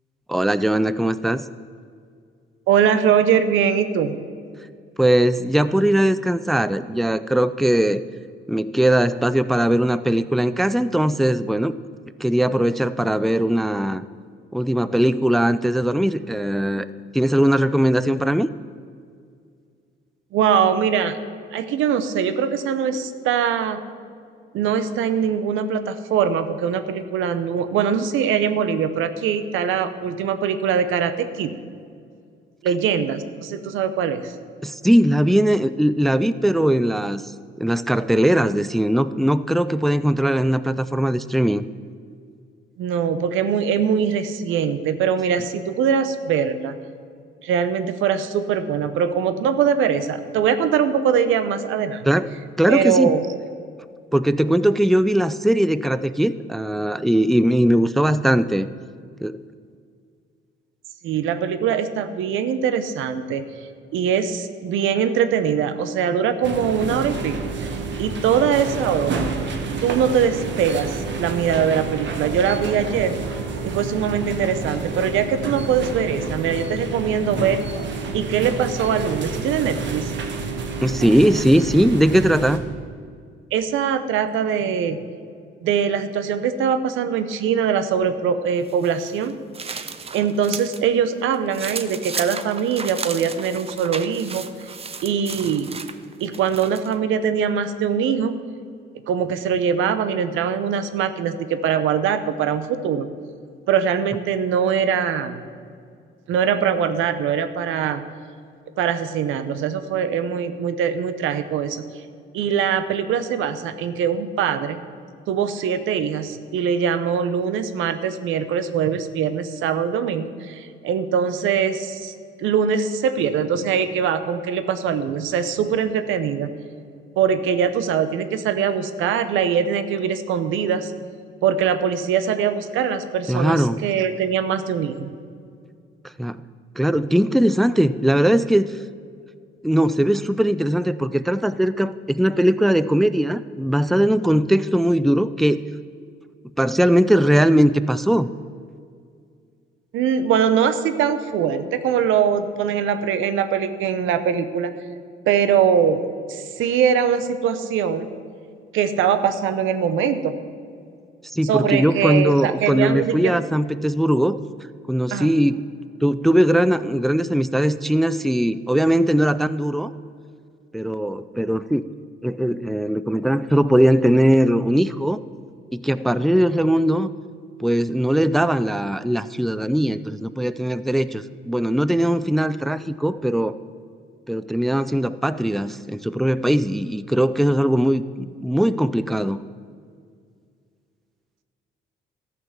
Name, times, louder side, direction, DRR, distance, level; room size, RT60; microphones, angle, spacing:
voice 1, 0.3-1.4 5.0-8.0 8.5-11.7 12.2-14.0 14.5-16.9 17.1-18.5 34.6-37.3 37.6-41.6 52.1-52.3 52.6-53.1 54.1-58.7 59.2-59.4 80.8-82.6 133.3-133.8 136.2-136.4 136.8-138.8 139.6-145.6 146.6-148.3 161.2-164.4 164.9-165.6 166.0-169.9 170.7-171.9 172.2-175.2 175.7-177.1 177.6-183.6 184.3-189.4, equal, ahead, 14 dB, 0.3 m, -20 dB
voice 2, 2.7-4.2 20.3-21.2 21.5-23.8 24.5-31.5 32.6-34.3 42.8-46.7 47.4-52.1 52.7-53.3 61.0-63.4 63.9-67.4 68.0-69.2 69.8-73.2 73.6-77.6 78.1-80.1 83.5-85.0 85.6-89.4 89.6-94.5 95.0-95.7 96.2-98.3 99.1-103.1 103.7-105.4 106.3-108.0 108.8-111.8 112.3-114.8 115.3-126.5 127.2-130.9 131.4-135.1 149.9-154.7 155.3-156.0 156.3-158.1 158.7-160.3 161.4-163.3 165.1-165.3, right 7 dB, 85° right, 11 dB, 0.8 m, -22 dB
sound 1, 66.4-82.6, right 4 dB, 65° right, 1.4 m, -29 dB
sound 2, 88.7-90.8 91.2-97.0, right 5 dB, 30° right, 0.7 m, -34 dB
13.0 x 6.0 x 7.2 m, 2.2 s
cardioid pair, 90°, 20 cm